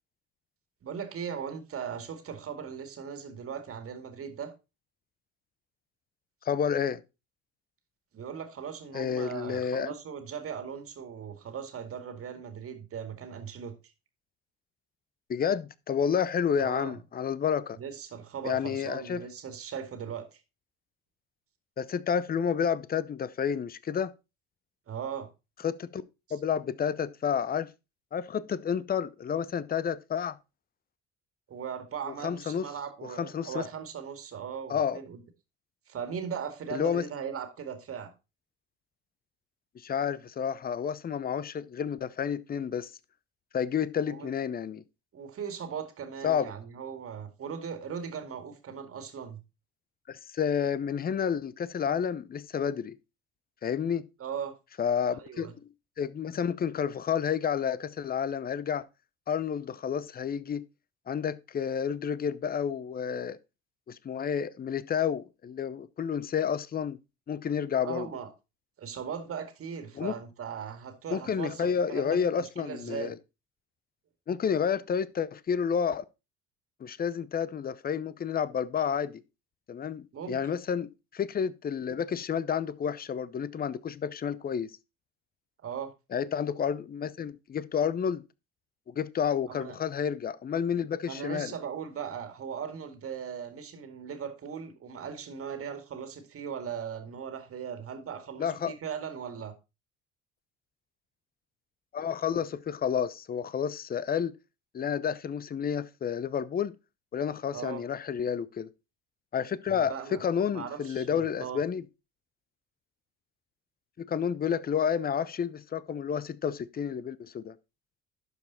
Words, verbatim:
بقول لك ايه، هو انت شفت الخبر اللي لسه نازل دلوقتي عن ريال مدريد ده؟ خبر ايه؟ بيقول لك خلاص ان هم ال- خلصوا جابي الونسو وخلاص هيدرب ريال مدريد مكان انشيلوتي. بجد؟ طب والله حلو يا عم، اه، على البركة. لسه الخبر يعني خلصان، شايف. لسه شايفه دلوقتي. بس انت عارف اللي هو بيلعب بتلات مدافعين مش كده؟ اه، خطته هو بيلعب بتلاتة دفاع، عارف؟ عارف خطة انتر اللي هو مثلا تلاتة دفاع واربعه ما وخمسة نص نص ملعب و... وخمسة نص او بس. خمسه نص، اه، واثنين اه، قدام. فمين بقى في ريال اللي هو مدريد مثلا هيلعب كده دفاع؟ مش عارف بصراحة، هو اصلا ما معهوش غير مدافعين اتنين بس، فهيجيب التالت و... منين يعني؟ وفي اصابات كمان، صعب. يعني هو ورودي روديجر موقوف كمان اصلا. بس آه، من هنا لكأس العالم لسه بدري، فاهمني؟ اه، ايوه. فممكن مثلا ممكن كارفاخال هيجي على كأس العالم هيرجع، أرنولد خلاص هيجي، عندك آه، رودريجر بقى و... آه، واسمه ايه ميليتاو اللي كله نساه أصلا، ممكن يرجع اه، برضه. ما اصابات بقى كتير، وممكن فانت هت... ممكن هتوظف يغير الكلام ده في يغير التشكيله أصلا، ازاي؟ آه، ممكن يغير طريقة تفكيره اللي هو مش لازم تلات مدافعين، ممكن يلعب بأربعة عادي. تمام، يعني ممكن. مثلا فكرة الباك الشمال ده عندكم وحشة برضه، ان انتوا ما عندكوش باك شمال كويس. اه، يعني انت عندك أر... مثلا جبتوا ارنولد وجبتوا انا وكارفاخال هيرجع، امال مين الباك انا لسه الشمال؟ بقول بقى، هو ارنولد آه، مشي من ليفربول وما قالش ان هو ريال خلصت فيه ولا ان هو راح ريال، هل بقى لا خلصوا خ... فيه فعلا ولا؟ اه خلصوا فيه خلاص، هو خلاص قال ان انا ده اخر موسم ليا في ليفربول، ولا انا خلاص يعني اه، رايح الريال وكده. على انا فكره بقى في ما ما قانون في اعرفش. الدوري اه، الاسباني، في قانون بيقول لك اللي هو ايه ما يعرفش يلبس رقم اللي هو ستة وستين اللي بيلبسه ده.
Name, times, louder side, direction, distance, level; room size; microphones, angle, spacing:
voice 1, 0.8-4.5 8.1-13.7 16.6-17.0 17.8-20.4 24.9-25.3 31.5-35.2 35.9-38.1 44.1-44.3 45.1-49.4 54.2-54.5 55.2-55.5 67.8-68.3 68.8-72.2 72.6-73.1 80.1-80.4 85.6-85.9 89.5-89.8 91.1-99.5 107.5-107.8 109.7-110.2 110.5-111.6, right 7 dB, 45° right, 2.1 m, -38 dB
voice 2, 6.4-7.0 8.9-9.9 15.3-17.8 18.4-19.2 21.8-24.1 25.6-26.0 26.3-27.7 28.1-30.4 32.1-32.7 33.1-33.6 34.7-35.0 36.7-37.0 39.7-42.9 43.5-44.8 46.2-46.5 50.1-53.0 53.6-54.1 54.8-55.5 56.0-58.9 59.3-60.6 61.1-63.4 63.9-67.0 67.3-68.1 70.0-70.1 71.1-73.1 74.3-76.0 76.8-79.2 79.7-84.7 86.1-88.2 88.9-91.5 98.4-98.7 101.9-104.3 104.7-106.7 107.1-108.7 109.3-111.8 114.0-117.6, left 7 dB, 30° left, 0.7 m, -30 dB
11.5 x 4.8 x 3.9 m
hypercardioid pair, 60°, 33 cm